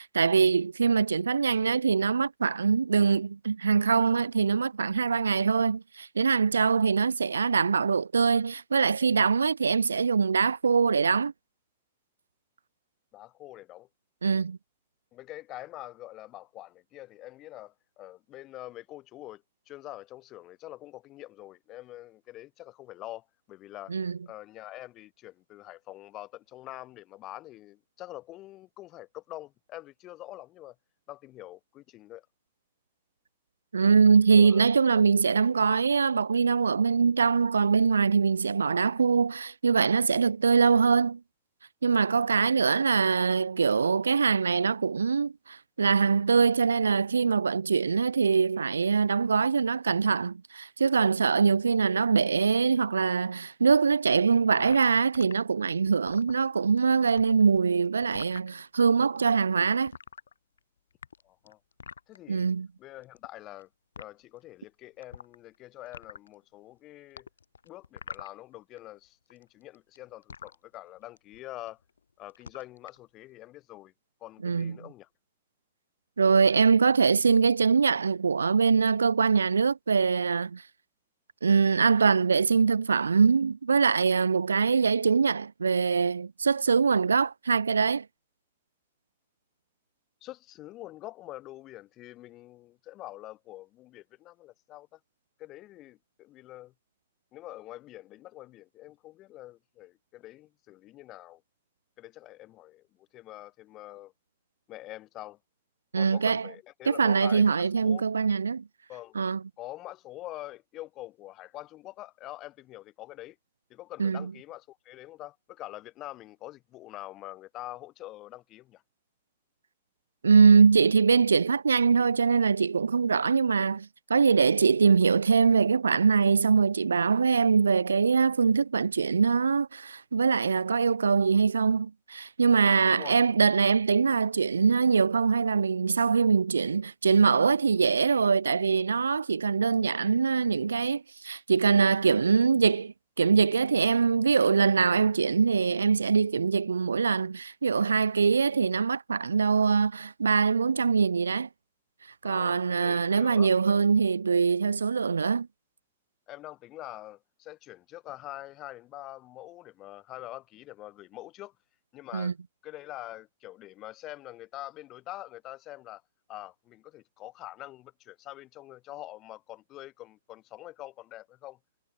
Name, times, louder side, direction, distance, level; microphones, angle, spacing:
voice 1, 0.0-11.3 14.2-14.6 23.9-24.2 33.7-41.2 41.8-59.9 62.3-62.7 74.4-74.8 76.2-80.6 81.4-88.0 105.9-106.5 106.9-108.6 109.1-109.4 114.0-114.3 120.2-151.5 152.2-155.5 162.1-162.3, right 5 dB, 85° right, 0.6 m, -23 dB
voice 2, 13.1-13.9 14.3-14.4 15.1-23.9 24.3-30.7 31.1-32.3 34.3-34.7 61.2-61.6 62.1-62.5 62.8-63.7 64.0-67.3 67.6-71.8 72.2-73.9 74.2-75.1 90.2-95.0 95.4-96.7 97.3-101.4 102.0-104.1 104.7-105.4 105.9-108.1 108.9-109.2 109.6-113.4 113.7-118.8 132.7-133.2 152.2-153.5 156.3-161.5 161.9-162.3 162.6-166.0 166.3-171.6, left 16 dB, 35° left, 6.2 m, -45 dB
sound 1, 54.6-55.3 55.9-56.8 57.0-58.5 59.2-59.4 59.9-60.6 60.9-62.2 63.0-63.6 64.0-64.1 65.0-65.6 65.8-66.3 67.2-68.8 69.1-70.6 71.2-71.4 71.7-72.0 72.3-73.0, left 6 dB, 80° left, 3.0 m, -45 dB
hypercardioid pair, 110°, 0 cm